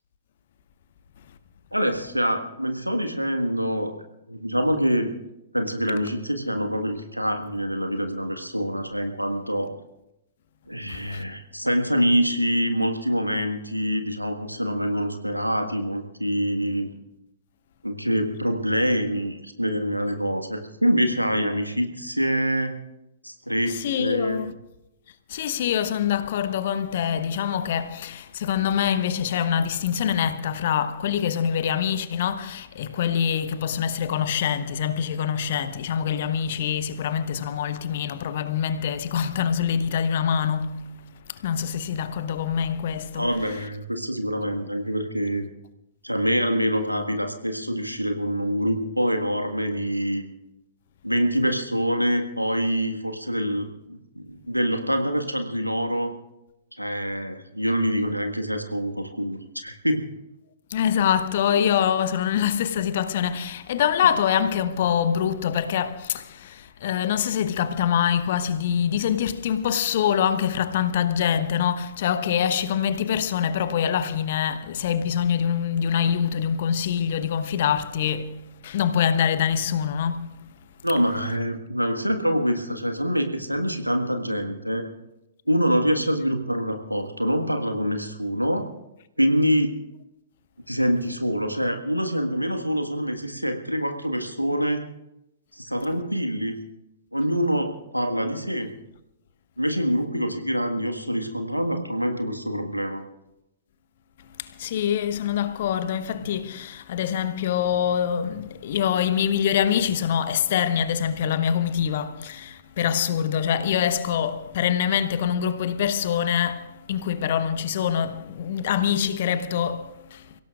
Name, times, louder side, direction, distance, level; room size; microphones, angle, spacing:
voice 1, 1.7-3.9 4.3-5.1 5.5-9.7 10.7-16.9 17.8-22.7 23.2-24.4 43.1-45.5 46.0-50.2 51.0-56.1 56.8-60.1 80.8-84.9 85.5-88.7 89.2-89.7 90.7-94.9 95.5-96.6 97.1-98.7 99.6-103.0 106.1-106.2, equal, 90° right, 1.6 m, -25 dB
voice 2, 10.9-11.2 23.7-24.5 25.3-41.0 41.3-43.3 60.7-80.3 104.4-120.3, left 8 dB, 50° left, 1.0 m, -25 dB
30.0 x 17.0 x 2.5 m
figure-of-eight pair, 110°, 0 cm